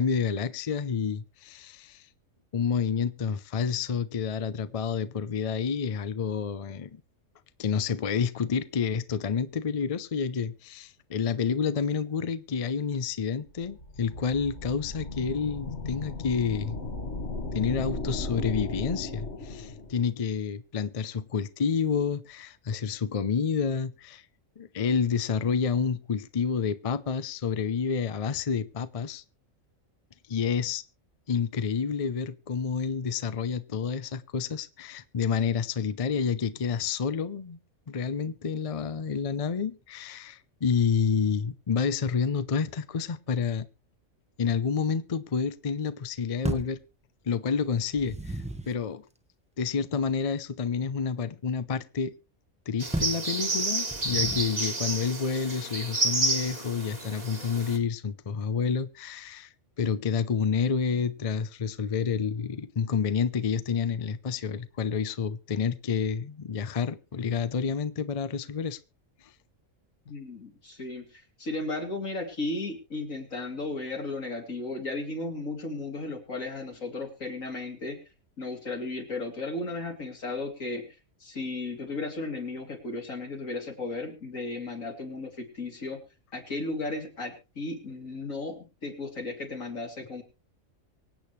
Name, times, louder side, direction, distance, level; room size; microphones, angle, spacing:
voice 1, 0.0-2.0 2.5-7.0 7.6-16.8 17.5-24.2 24.6-29.2 30.3-30.8 31.3-37.6 37.9-43.7 44.4-46.8 47.3-48.4 48.7-49.0 49.6-52.1 52.7-59.5 59.8-68.8, left 6 dB, 40° left, 0.5 m, -29 dB
sound 1, 13.5-20.0, left 2 dB, 55° left, 1.8 m, -36 dB
sound 2, 46.4-46.8 47.7-48.8 52.9-53.3 53.9-54.6, right 1 dB, 5° right, 0.8 m, -34 dB
sound 3, 52.8-57.8, right 2 dB, 30° right, 1.7 m, -30 dB
voice 2, 70.1-71.0 71.4-78.0 78.4-80.9 81.2-86.0 86.3-90.2, left 2 dB, 75° left, 3.3 m, -35 dB
24.5 x 8.6 x 3.2 m
omnidirectional pair, 1.4 m